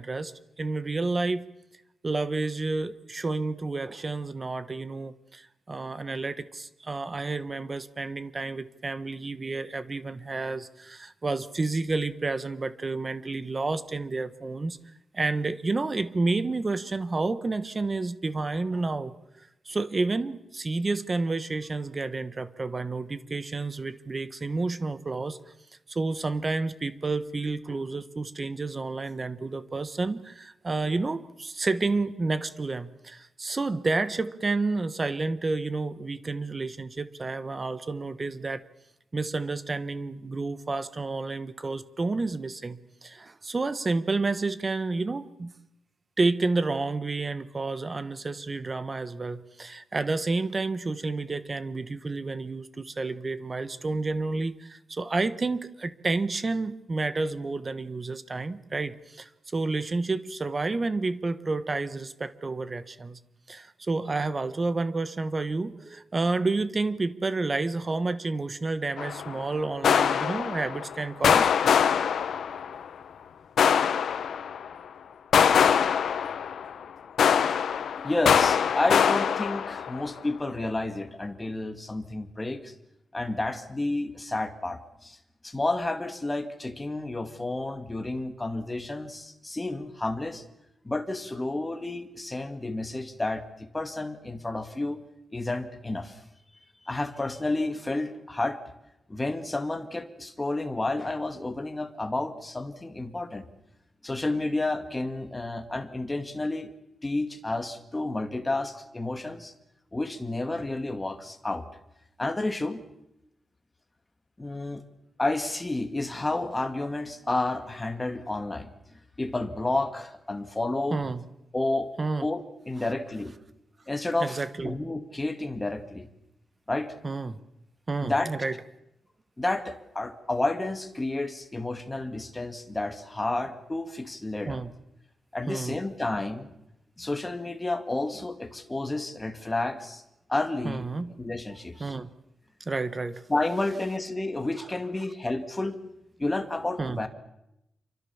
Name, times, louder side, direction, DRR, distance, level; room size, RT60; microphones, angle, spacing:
voice 1, 0.0-1.4 2.0-14.8 15.1-19.1 19.6-25.4 25.9-38.6 39.1-45.5 46.2-63.2 63.5-71.5 120.9-121.2 122.0-122.3 124.2-124.8 127.0-127.4 127.9-128.5 134.5-134.7 135.5-135.8 140.6-141.1 141.8-142.1 142.7-143.2 146.8-147.0, right 3 dB, 25° right, 13 dB, 1.3 m, -30 dB
sound 1, 69.0-69.4 69.8-70.9 71.2-72.8 73.6-74.7 75.3-76.8 77.2-80.1, left 7 dB, 85° left, 1.4 m, -23 dB
voice 2, 77.9-82.7 83.1-85.2 85.4-90.4 90.8-95.0 95.3-96.2 96.8-98.6 99.1-103.5 104.0-106.7 107.0-109.5 109.9-111.7 112.2-112.8 114.4-114.8 115.2-118.7 119.2-121.0 121.5-121.9 122.2-123.3 123.9-126.1 126.7-126.9 128.0-128.3 129.4-134.6 135.3-136.5 137.0-140.0 140.3-140.9 141.2-141.9 143.3-145.8 146.2-147.1, left 2 dB, 15° left, 7 dB, 2.2 m, -30 dB
27.5 x 24.5 x 7.2 m, 0.84 s
wide cardioid pair, 155°, 0 cm